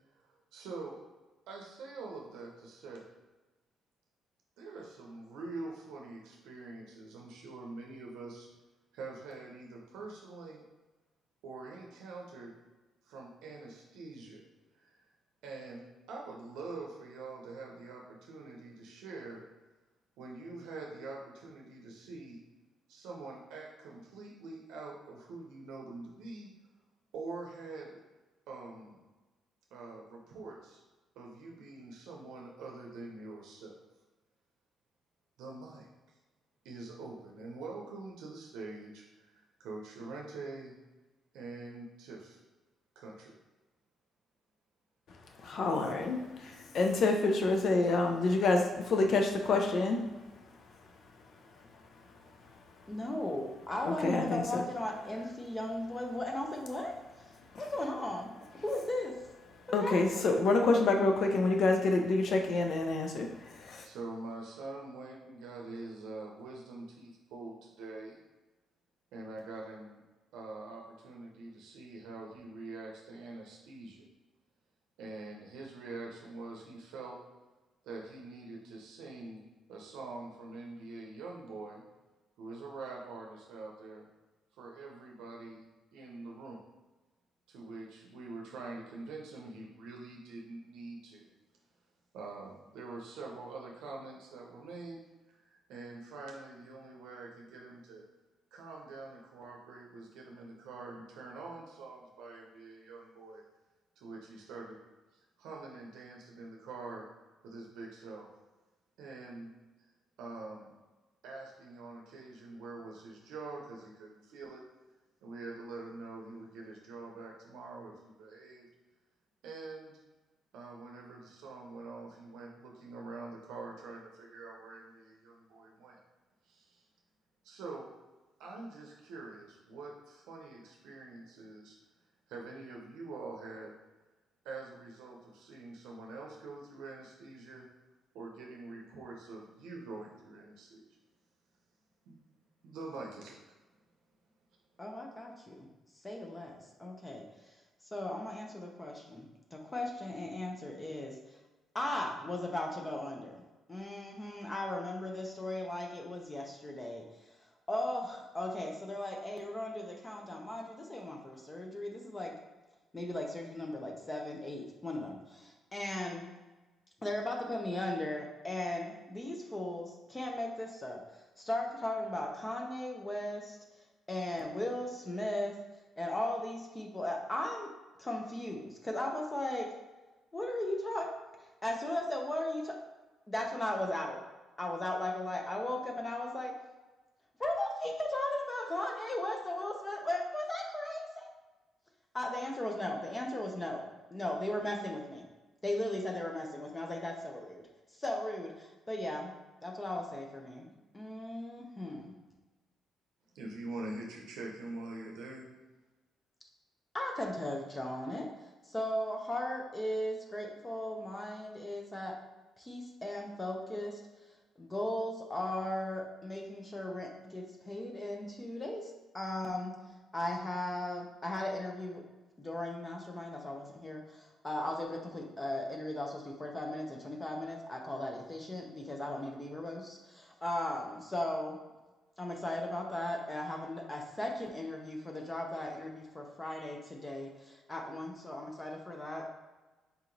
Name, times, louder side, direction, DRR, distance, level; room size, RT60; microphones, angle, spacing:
voice 1, 0.1-0.9 1.5-3.0 4.6-8.5 8.9-10.7 11.4-12.5 13.0-14.4 14.8-15.1 15.4-19.4 20.2-22.4 22.9-26.5 27.1-28.0 28.5-29.0 29.7-30.8 31.2-33.7 35.4-36.2 36.6-40.8 41.3-42.4 43.0-43.3 63.8-68.2 69.1-70.0 70.3-74.1 75.0-77.2 77.8-79.4 79.7-81.8 82.4-84.1 84.5-86.6 87.5-91.3 92.1-95.0 95.3-98.0 98.5-103.4 104.0-104.8 105.1-107.0 107.4-108.3 109.0-109.5 110.2-110.7 111.2-114.6 115.2-118.7 119.4-119.9 120.5-126.0 126.5-126.8 127.4-127.9 128.4-131.7 132.3-133.7 134.4-137.7 138.1-140.9 142.1-142.2 142.6-143.4 203.3-205.5, right 3 dB, 90° right, 0 dB, 0.6 m, -45 dB
voice 2, 45.1-52.9 53.8-54.6 57.4-57.7 59.6-63.9, left 3 dB, 60° left, 3 dB, 0.5 m, -29 dB
voice 3, 52.9-56.9 57.6-59.2 59.8-60.2 144.8-145.7 146.0-147.3 147.9-151.2 151.7-153.4 153.7-157.0 157.7-162.3 162.9-166.3 167.0-171.0 171.4-173.6 174.1-175.6 176.0-177.7 178.0-179.7 180.3-181.1 181.6-182.8 183.3-184.2 184.6-186.6 187.4-191.3 192.1-195.3 195.6-197.6 198.0-199.3 199.6-202.2 206.9-208.3 208.7-212.2 212.6-214.0 214.6-219.8 220.1-222.0 222.4-231.6 232.2-239.3, left 1 dB, 20° left, 1 dB, 0.7 m, -37 dB
4.0 x 2.8 x 3.9 m, 1.2 s
cardioid pair, 90°, 0 cm